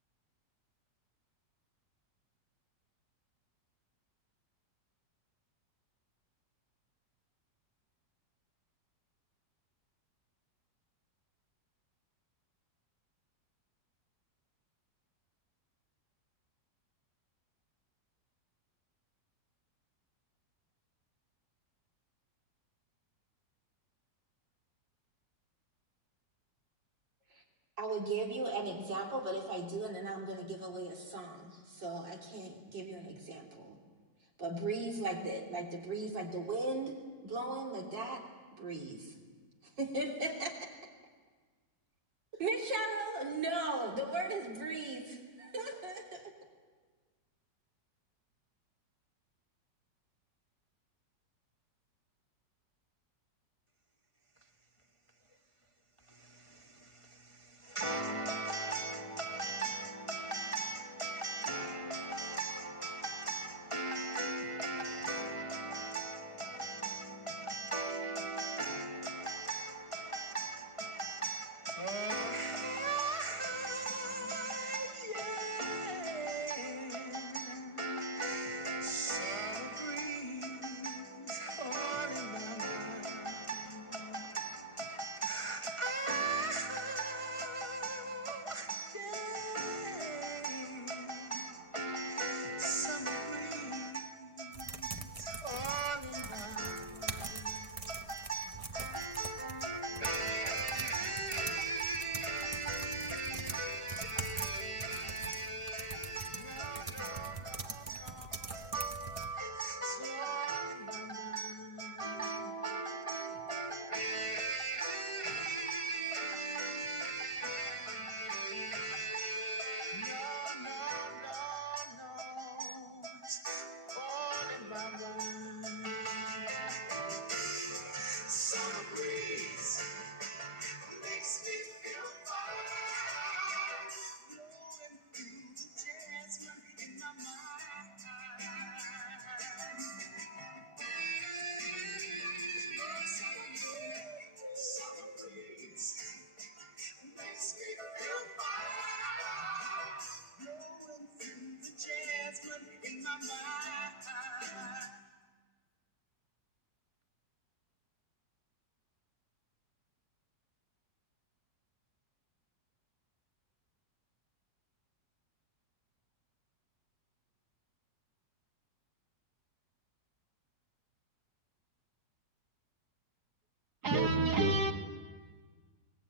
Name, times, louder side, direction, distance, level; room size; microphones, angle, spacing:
voice 1, 27.8-33.8 34.4-37.0 37.2-38.2 38.6-39.1 39.8-40.5 42.4-46.2, right 2 dB, 80° right, 3.8 m, -37 dB
voice 2, 56.1-155.0, right 3 dB, 20° left, 0.9 m, -39 dB
sound 1, 94.5-109.3, right 3 dB, 25° right, 0.9 m, -44 dB
voice 3, 173.8-174.7, right 2 dB, 60° right, 2.4 m, -28 dB
23.0 x 20.0 x 9.1 m
omnidirectional pair, 1.9 m